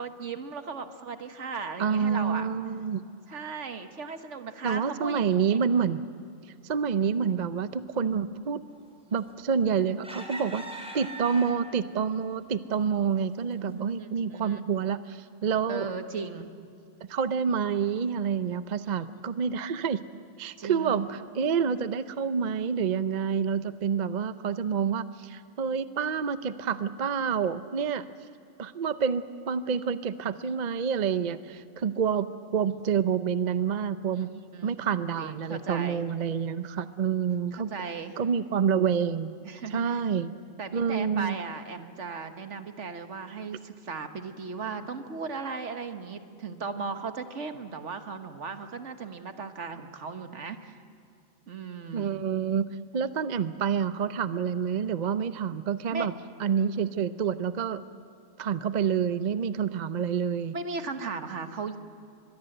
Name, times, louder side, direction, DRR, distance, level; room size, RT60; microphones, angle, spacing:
voice 1, 0.0-2.5 3.3-5.6 11.3-11.5 13.7-14.7 15.7-16.6 18.8-18.9 20.6-21.0 34.1-34.8 35.2-36.0 37.5-38.2 39.4-40.0 40.6-50.8 51.5-52.2 55.9-56.1 60.5-61.8, right 5 dB, 65° right, 8 dB, 1.6 m, -37 dB
voice 2, 1.8-3.0 4.6-6.0 6.6-8.6 9.1-10.7 10.9-15.9 17.1-20.0 20.4-28.1 28.6-34.3 34.6-37.7 38.2-39.4 39.7-40.3 40.7-41.4 51.9-56.1 56.4-57.8 58.4-60.6, right 7 dB, 45° right, 12 dB, 0.6 m, -28 dB
sound 1, 9.2-9.6 10.0-11.8 12.4-12.5 13.0-13.2, right 1 dB, 5° right, 3.1 m, -40 dB
24.0 x 22.0 x 7.9 m, 2.6 s
omnidirectional pair, 1.3 m